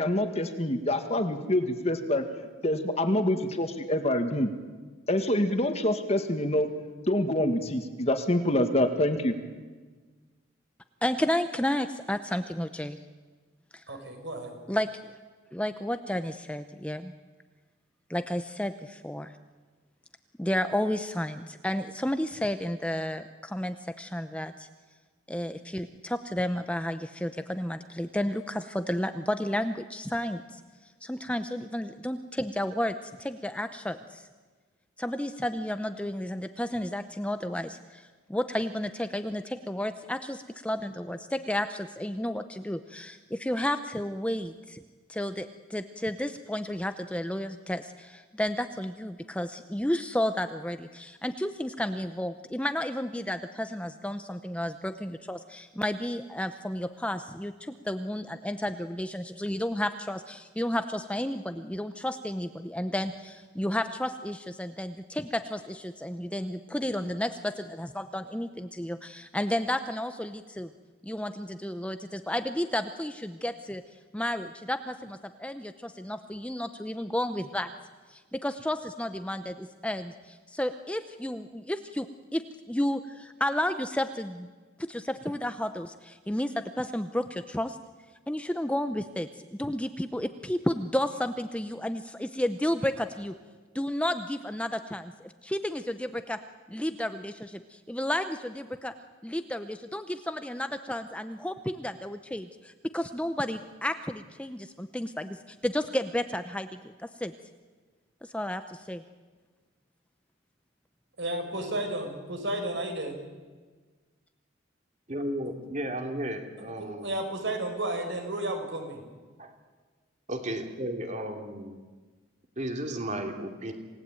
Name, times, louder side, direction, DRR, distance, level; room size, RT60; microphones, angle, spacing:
voice 1, 0.0-2.3 2.6-4.5 5.1-6.7 7.1-9.3, left 1 dB, 30° left, 7 dB, 1.8 m, -26 dB
voice 2, 11.0-13.0 13.7-13.8 14.7-14.9 15.5-17.1 18.1-19.4 20.4-24.7 25.3-30.6 31.0-34.3 35.0-44.8 45.1-70.7 71.0-73.8 74.1-77.7 78.1-84.5 84.8-87.8 88.3-93.4 93.7-96.4 96.7-98.9 99.2-107.3 108.2-109.0, left 1 dB, 5° left, 9 dB, 0.7 m, -32 dB
voice 3, 13.9-14.5 111.2-113.1 116.8-119.0, right 1 dB, 65° right, 5 dB, 5.4 m, -32 dB
voice 4, 115.1-117.1 119.4-119.5 120.3-121.8 122.6-123.7, right 1 dB, 35° right, 5 dB, 2.8 m, -34 dB
27.5 x 18.5 x 9.1 m, 1.4 s
head